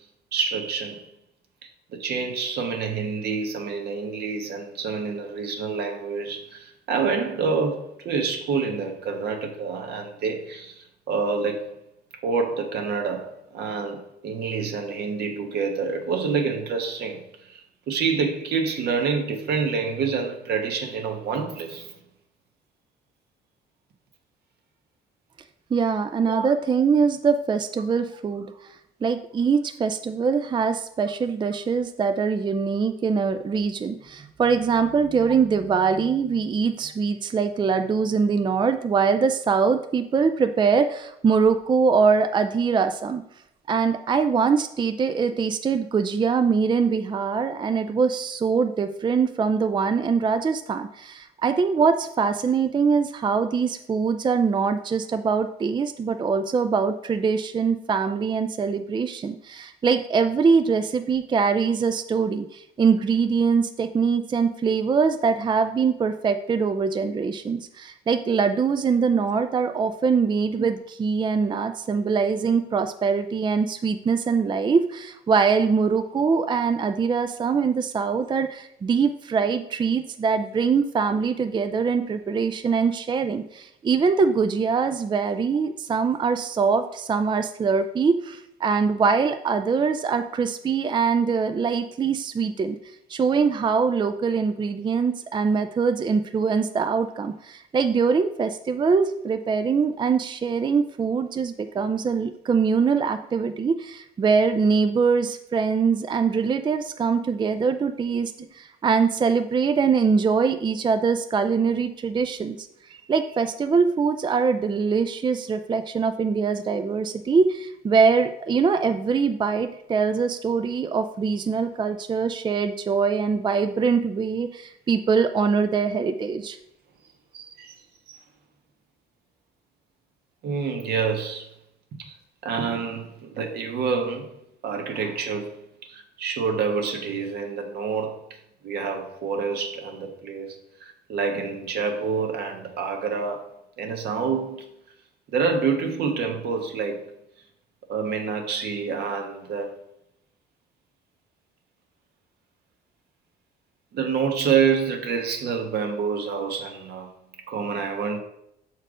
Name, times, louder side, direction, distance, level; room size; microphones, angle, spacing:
voice 1, 0.3-1.1 1.6-11.7 12.2-17.6 17.9-21.9 26.3-26.5 69.1-69.2 70.6-70.7 127.3-127.8 128.1-128.2 130.4-131.5 132.1-132.2 132.4-134.4 134.6-135.5 135.9-138.2 138.6-144.7 145.3-147.0 147.9-149.7 153.9-157.1 157.5-158.2, right 5 dB, 75° right, 1.2 m, -27 dB
voice 2, 25.7-28.5 29.0-43.2 43.7-92.8 93.1-112.6 112.9-126.6, right 5 dB, 30° right, 0.4 m, -23 dB
6.3 x 4.5 x 4.9 m
cardioid pair, 100°, 17 cm